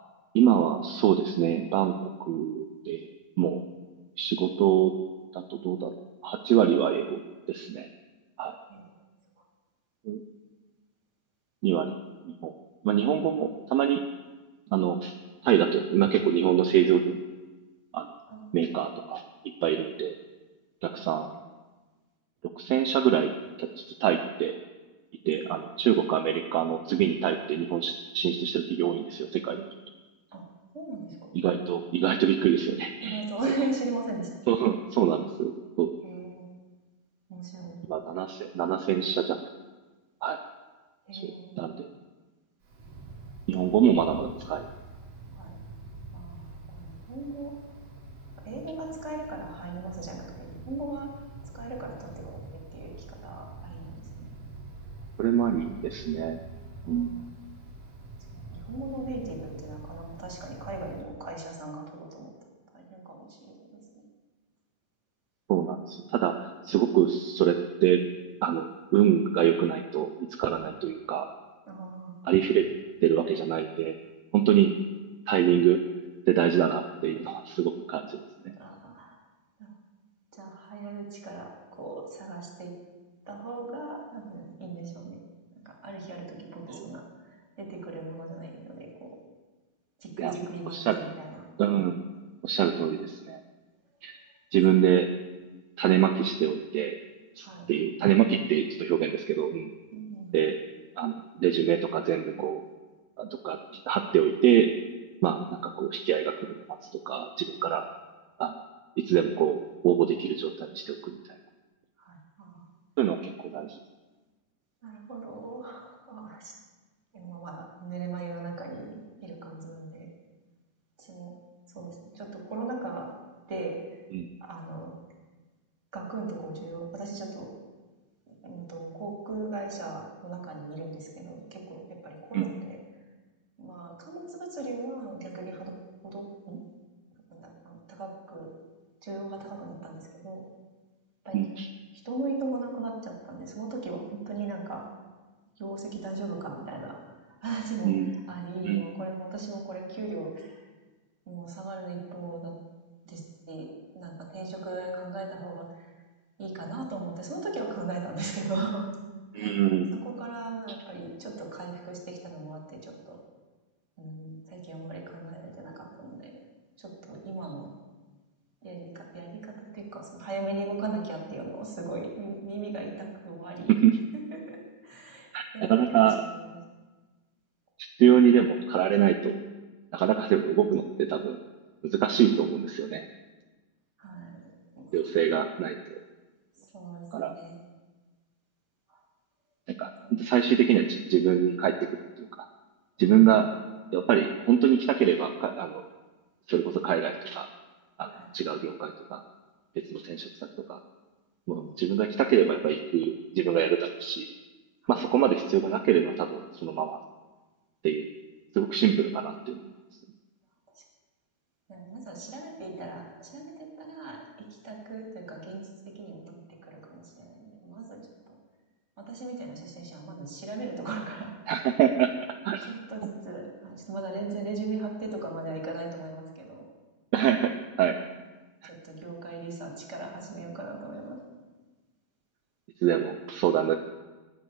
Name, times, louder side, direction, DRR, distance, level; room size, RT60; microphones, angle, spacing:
voice 1, 0.3-3.1 3.4-3.6 4.2-5.0 5.3-6.0 6.2-7.2 7.5-7.9 8.4-8.5 10.1-10.2 11.6-11.9 12.4-12.5 12.8-14.1 14.7-15.1 15.4-17.2 17.9-18.1 18.5-19.2 19.6-20.2 20.8-21.3 22.6-23.3 23.6-24.5 25.3-29.7 31.3-33.2 34.5-35.5 35.8-36.0 37.9-39.4 40.2-40.4 41.1-41.9 43.5-44.7 55.2-56.4 56.9-57.1 65.5-68.0 68.4-71.3 72.2-72.6 73.0-73.9 74.3-74.7 75.3-75.8 76.3-78.5 86.7-86.8 90.2-90.3 90.7-91.0 91.6-92.0 92.4-93.4 94.0-94.2 94.5-95.1 95.8-97.0 97.4-99.7 100.3-100.6 101.0-102.6 103.2-104.7 105.2-106.6 106.9-107.8 108.4-108.5 109.0-109.6 109.8-111.2 113.0-113.8 124.1-124.3 132.3-132.5 141.3-141.7 147.8-148.1 148.6-148.8 159.3-160.0 173.8-174.0 175.3-176.2 177.8-179.4 179.9-181.4 181.8-183.0 184.9-186.0 187.1-187.3 189.8-191.8 192.2-192.3 193.0-193.5 193.9-195.8 196.5-197.5 198.0-199.2 199.9-200.3 200.7-200.8 201.5-204.3 204.9-207.0 207.8-208.1 208.5-209.6 221.5-222.1 222.4-222.7 227.1-227.5 227.8-228.0 232.8-233.8, right 10 dB, 80° right, 6 dB, 1.5 m, -25 dB
voice 2, 18.3-18.6 19.7-19.8 21.0-21.1 25.4-25.5 30.3-30.4 30.7-31.3 33.0-34.3 36.0-36.4 37.3-37.8 41.1-41.6 43.6-43.8 45.3-45.6 46.1-46.5 46.7-47.5 48.4-51.1 51.5-52.4 52.7-54.3 56.8-57.3 58.3-62.3 62.7-63.8 70.6-70.7 71.7-72.2 74.4-74.7 76.6-76.8 78.6-79.2 79.6-79.7 80.3-82.7 83.3-85.2 85.6-89.1 90.0-91.4 92.6-93.0 94.7-94.8 97.4-97.7 99.9-100.4 105.3-105.4 112.0-112.7 114.8-116.5 117.1-120.1 121.0-121.3 121.7-123.1 123.5-124.0 124.4-124.9 125.9-127.5 128.4-132.8 133.6-135.7 136.0-136.6 137.3-138.5 139.0-140.4 141.2-141.5 142.0-144.8 145.6-146.9 147.4-150.6 151.3-152.5 153.0-153.2 153.5-153.7 153.9-155.9 156.4-158.9 159.3-159.6 159.9-163.2 164.0-166.3 166.8-167.7 168.6-173.7 174.3-176.6 178.0-178.2 184.0-185.2 186.7-187.6 188.9-189.0 190.0-190.3 193.0-193.1 198.1-198.3 201.5-201.8 204.8-205.1 210.7-210.8 211.7-214.2 214.6-216.3 216.6-218.0 218.3-218.4 219.0-221.3 221.6-221.8 222.6-226.6 228.0-228.1 228.8-231.2, right 3 dB, 25° right, 0 dB, 2.4 m, -38 dB
Wind, 42.6-61.0, right 3 dB, 60° right, 2.5 m, -45 dB
19.5 x 7.9 x 4.8 m, 1.2 s
omnidirectional pair, 3.4 m